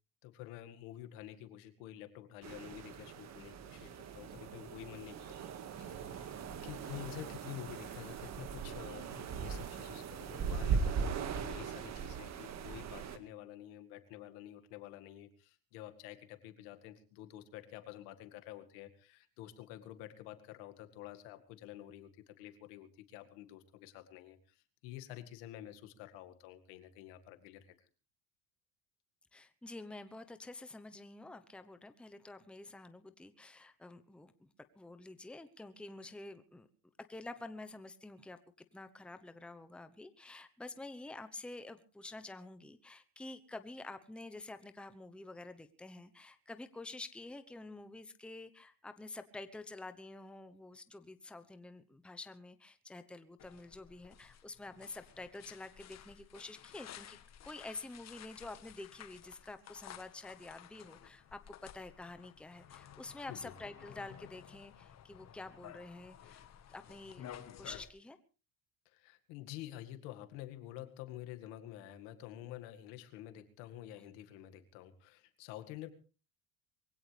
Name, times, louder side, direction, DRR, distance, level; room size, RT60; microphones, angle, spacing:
voice 1, 0.2-27.9 63.3-63.6 68.9-75.9, left 13 dB, 80° left, 8 dB, 2.1 m, -49 dB
sound 1, 2.4-13.2, right 6 dB, 40° right, 1.9 m, -39 dB
voice 2, 29.3-34.5 34.8-36.7 37.0-38.4 38.7-57.2 57.4-66.4 66.7-67.2 67.6-68.2, left 2 dB, 5° left, 9 dB, 0.9 m, -49 dB
sound 2, 53.4-67.9, left 10 dB, 40° left, 1.5 m, -54 dB
22.5 x 16.5 x 3.4 m, 0.35 s
cardioid pair, 125°, 41 cm